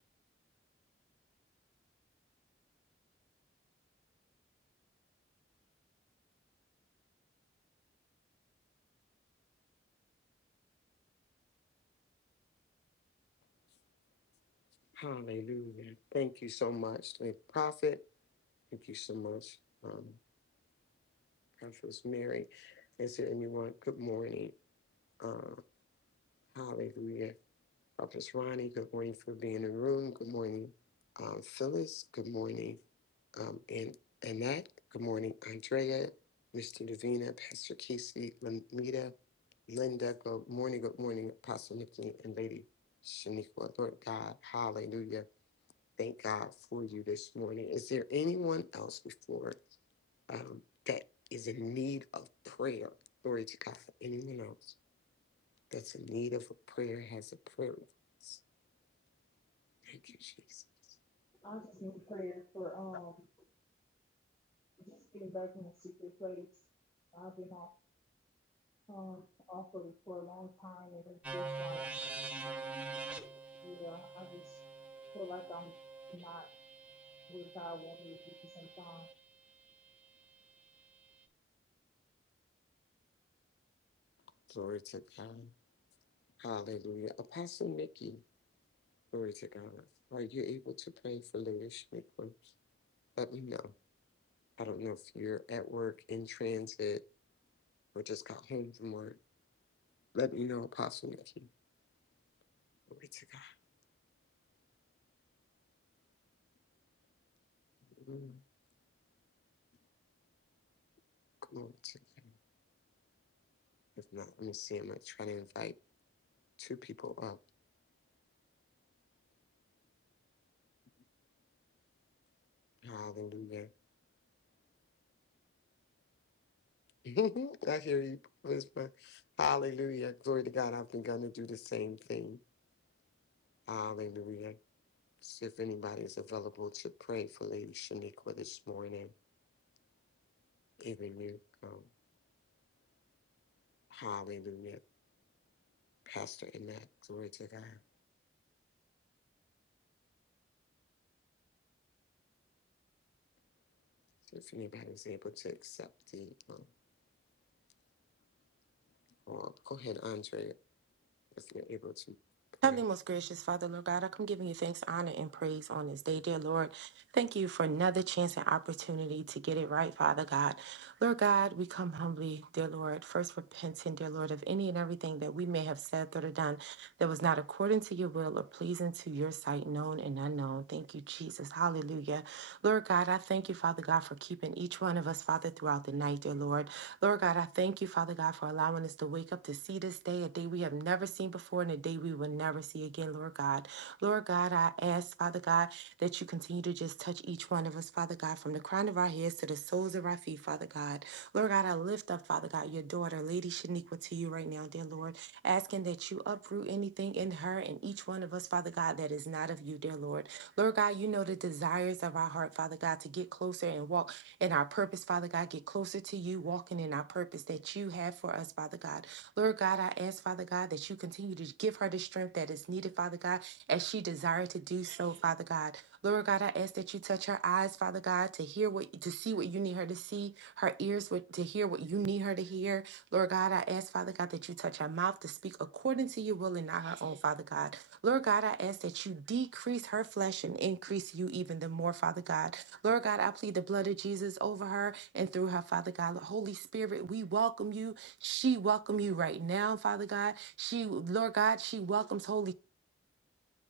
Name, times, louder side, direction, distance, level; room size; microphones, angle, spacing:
voice 1, 14.9-18.0 18.7-19.6 19.8-20.2 21.6-24.5 25.2-25.6 26.5-27.4 28.0-30.7 31.2-32.8 33.3-34.0 34.2-34.6 34.9-36.1 36.5-39.1 39.7-42.6 43.0-45.3 46.0-49.6 50.3-51.0 51.3-53.0 53.2-54.7 55.7-57.8 58.2-58.4 59.8-60.6 84.5-85.5 86.4-88.2 89.1-89.8 90.1-92.3 93.2-93.7 94.6-97.0 98.0-99.2 100.1-101.5 102.9-103.5 108.0-108.4 111.5-112.0 114.1-115.7 116.6-117.4 122.8-123.7 127.0-132.4 133.7-134.6 135.2-139.1 140.8-141.8 143.9-144.8 146.1-147.8 154.3-156.6 159.3-160.6 161.4-162.2 162.6-162.8, left 5 dB, 65° left, 0.3 m, -39 dB
voice 2, 61.4-63.3 64.9-66.5 67.1-67.7 68.9-71.8 73.6-74.6 75.1-75.8 76.1-76.5 77.3-78.2 78.5-79.1, left 1 dB, 20° left, 1.0 m, -47 dB
sound 1, 71.2-79.1, right 3 dB, 5° right, 0.6 m, -45 dB
voice 3, 162.6-252.5, right 6 dB, 75° right, 0.4 m, -34 dB
8.7 x 4.8 x 3.6 m
head